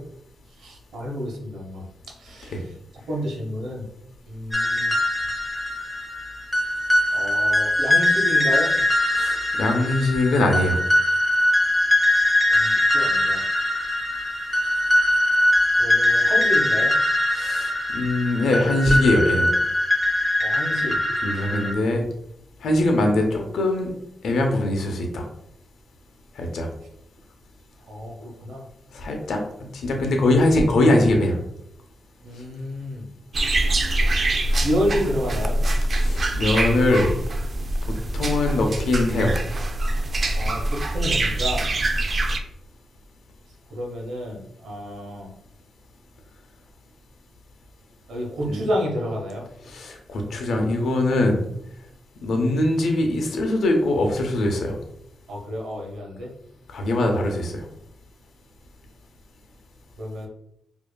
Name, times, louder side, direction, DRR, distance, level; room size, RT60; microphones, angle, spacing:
voice 1, 0.6-1.8 2.2-2.6 3.1-3.9 4.3-4.9 7.1-8.7 12.5-13.4 15.8-17.0 20.4-21.0 27.9-28.6 32.2-33.1 34.6-35.6 40.3-41.7 43.7-45.3 48.1-49.4 55.3-56.3 60.0-60.3, equal, 90° right, 0 dB, 1.0 m, -30 dB
sound 1, 4.5-21.7, left 1 dB, ahead, 0.8 m, -21 dB
voice 2, 9.1-10.8 17.3-19.5 21.2-22.1 22.6-23.9 24.2-25.2 26.4-26.7 28.9-29.4 29.7-31.4 36.0-37.1 38.1-39.3 48.5-48.6 49.7-51.4 52.2-54.8 56.7-57.6, left 1 dB, 80° left, 3 dB, 0.7 m, -22 dB
sound 2, 33.3-42.4, right 1 dB, 40° right, 0.4 m, -24 dB
5.0 x 2.7 x 2.2 m, 0.78 s
cardioid pair, 110°, 0 cm